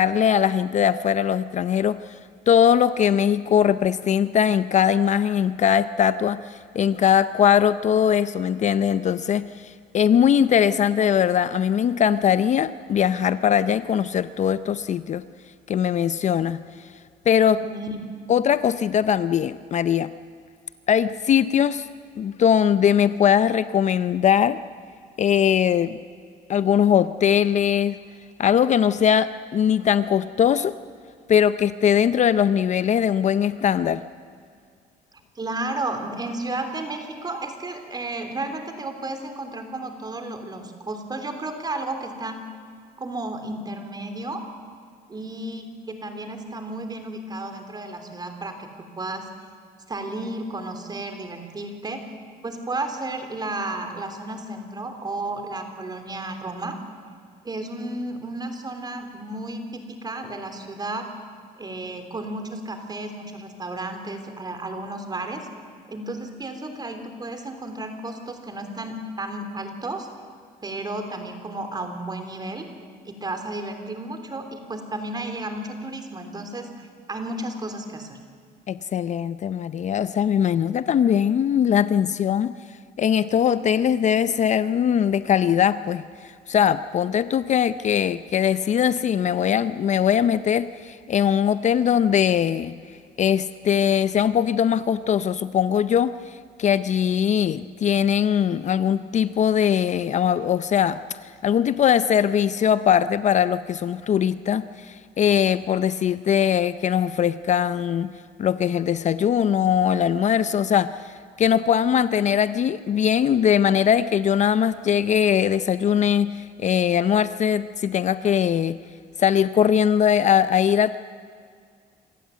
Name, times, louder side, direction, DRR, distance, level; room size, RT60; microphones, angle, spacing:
voice 1, 0.0-2.0 2.5-15.2 15.7-16.6 17.3-17.6 18.3-20.1 20.9-21.9 22.2-24.6 25.2-26.0 26.5-28.0 28.4-30.7 31.3-34.0 78.7-82.6 83.0-86.0 86.5-92.7 93.2-108.1 108.4-111.1 111.4-118.8 119.2-121.0, left 8 dB, 45° left, 14 dB, 0.6 m, -21 dB
voice 2, 17.6-18.1 35.3-42.4 43.0-44.4 45.1-49.3 49.9-52.0 52.4-56.8 57.4-61.1 61.6-65.5 65.9-70.1 70.6-72.7 73.0-78.2, right 2 dB, 25° right, 6 dB, 3.3 m, -33 dB
26.0 x 15.0 x 9.4 m, 2.1 s
cardioid pair, 110°, 17 cm